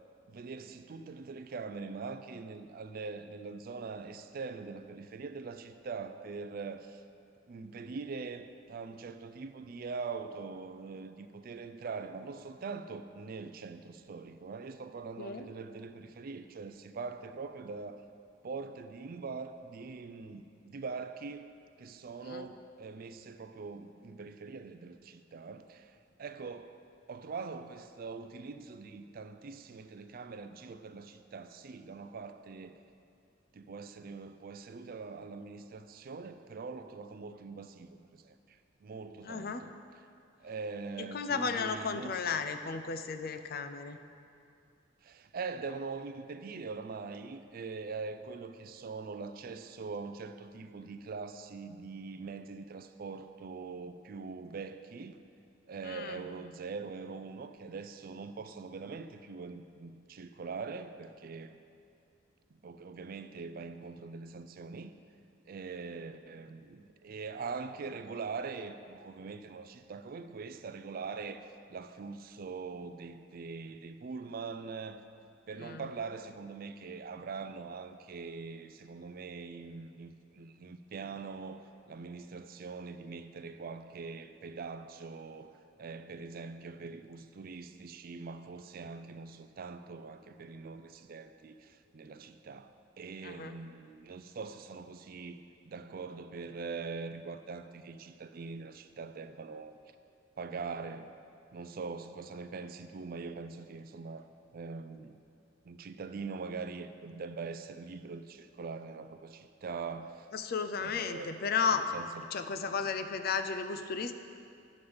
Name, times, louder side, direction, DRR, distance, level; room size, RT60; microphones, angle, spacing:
voice 1, 0.3-7.0 7.5-18.0 18.4-21.5 21.8-26.8 27.1-32.8 33.5-39.8 40.4-42.4 45.0-55.2 55.7-61.6 62.6-64.9 65.5-75.0 75.5-85.5 85.8-99.7 100.4-101.1 101.5-104.3 104.5-105.2 105.6-110.3 110.8-111.3 111.6-112.1, right 4 dB, 50° right, 10 dB, 0.4 m, -43 dB
voice 2, 15.2-15.5 22.2-22.5 39.2-39.6 41.0-44.0 55.8-56.3 75.6-75.9 93.2-93.6 110.3-111.9 112.3-114.1, left 5 dB, 55° left, 9 dB, 0.5 m, -34 dB
9.5 x 5.1 x 7.0 m, 2.5 s
head